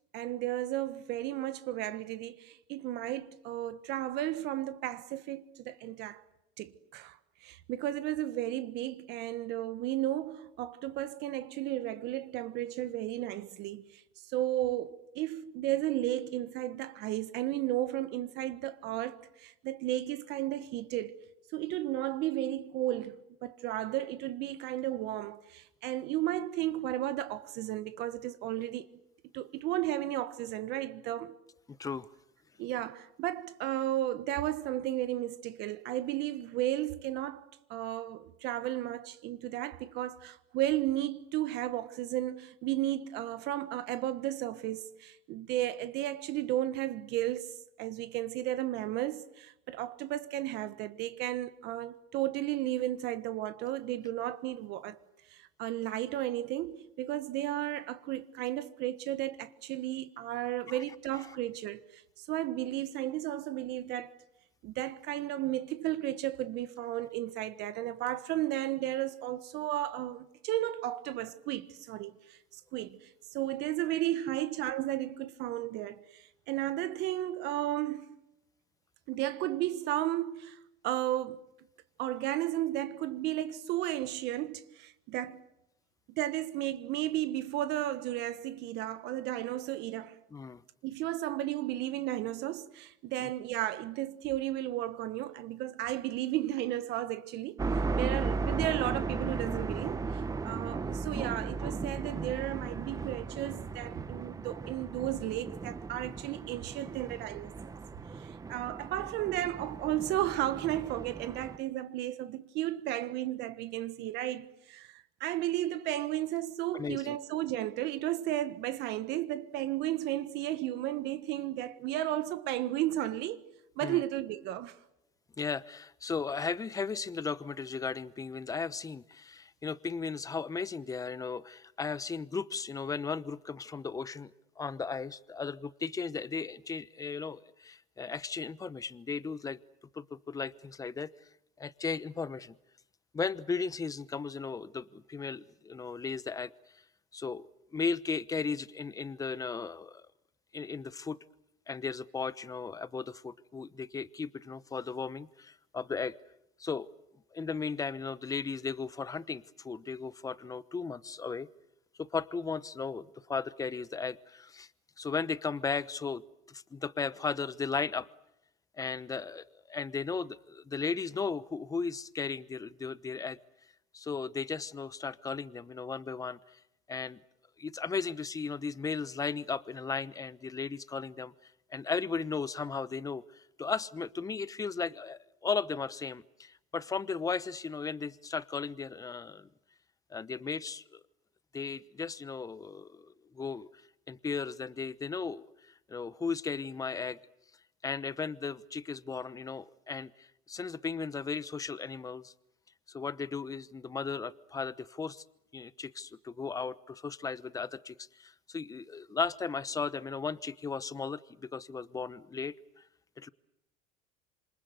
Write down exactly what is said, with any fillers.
and there's a very much probability that it might uh, travel from the Pacific to the Antarctic, because it was a very big, and uh, we know octopus can actually regulate temperature very nicely. So if there's a lake inside the ice, and we know from inside the earth that lake is kind of heated, so it would not be very cold, but rather it would be kind of warm. And you might think, what about the oxygen, because it is already, it, it won't have any oxygen, right? The True. Yeah, but uh, there was something very mystical. I believe whales cannot uh, travel much into that, because whale need to have oxygen beneath, uh, from uh, above the surface. They they actually don't have gills, as we can see. They're the mammals, but octopus can have that. They can uh, totally live inside the water. They do not need water, a light or anything, because they are a cre- kind of creature that actually are very tough creature. So I believe scientists also believe that that kind of mythical creature could be found inside that. And apart from then, there is also a, um, actually not octopus, squid, sorry, squid. So there's a very high chance that it could found there. Another thing, um there could be some uh, organisms that could be like so ancient that that is make maybe before the Jurassic era or the dinosaur era. Mm. If you are somebody who believe in dinosaurs, then yeah, this theory will work on you. And because I believe in dinosaurs, actually, there are there are a lot of people who doesn't believe. Uh, so yeah, it was said that there might be creatures that in, tho- in those lakes that are actually ancient than the dinosaurs. Uh, apart from them, al- also, how can I forget? Antarctica is a place of the cute penguins that we can see, right? I believe the penguins are so cute and Amazing. so gentle. It was said by scientists that penguins, when see a human, they think that we are also penguins only, but a Mm. little bigger. Yeah. So uh, have you have you seen the documentaries regarding penguins? I have seen, you know, penguins, how amazing they are. You know, I have seen groups. You know, when one group comes from the ocean on the ice, the other group they change that they change. Uh, you know, uh, exchange information. They do like put, put, put, put like things like that, and change information. When the breeding season comes, you know, the female, you know, lays the egg. So male ca- carries it in in the, you know, in, in the foot, and there's a pouch, you know, above the foot. who- They ke- keep it, you know, for the warming of the egg. So in the meantime, you know, the ladies, they go for hunting food. They go for, you know, two months away. So for two months, you know, the father carries the egg. So when they come back, so the, the pa- fathers, they line up, and uh, and they know the, the ladies know who, who is carrying their, their their egg. So they just, you know, start calling them, you know, one by one. And it's amazing to see, you know, these males lining up in a line, and the ladies calling them, and everybody knows, somehow they know. To us, to me, it feels like uh, all of them are same, but from their voices, you know, when they start calling their uh, uh, their mates, they just, you know, go in pairs. Then they they know, you know, who is carrying my egg. And when the chick is born, you know, and since the penguins are very social animals, so what they do is the mother or father, they force, you know, chicks to, to go out to socialize with the other chicks. So uh, last time I saw them, you know, one chick, he was smaller, he, because he was born late, little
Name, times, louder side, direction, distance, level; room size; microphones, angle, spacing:
voice 1, 0.1-6.2 6.6-21.2 21.5-28.9 29.3-31.4 32.6-55.0 55.3-64.1 64.6-78.2 79.1-80.6 80.8-81.4 82.0-85.5 86.1-90.2 90.8-97.6 97.9-107.5 108.2-123.5 123.8-124.8, right 14 dB, 60° right, 1.4 m, -34 dB
voice 2, 31.7-32.1 60.6-60.8 61.1-61.3 90.3-90.6 93.2-93.3 116.7-117.2 123.8-124.0 125.4-139.6 139.9-141.1 141.6-142.6 143.1-146.5 147.1-150.1 150.5-151.2 151.7-156.1 156.6-156.9 157.3-161.5 162.0-164.7 165.0-166.2 166.5-168.1 168.8-173.4 173.9-176.6 176.9-177.2 177.6-189.5 190.1-191.0 191.5-193.8 194.1-197.2 197.8-202.3 202.9-205.2 205.5-212.8 213.2-213.3, left 5 dB, 15° left, 0.9 m, -36 dB
sound 1, 97.6-111.6, right 4 dB, 20° right, 1.0 m, -36 dB
27.5 x 26.5 x 8.0 m
supercardioid pair, 110°, 20 cm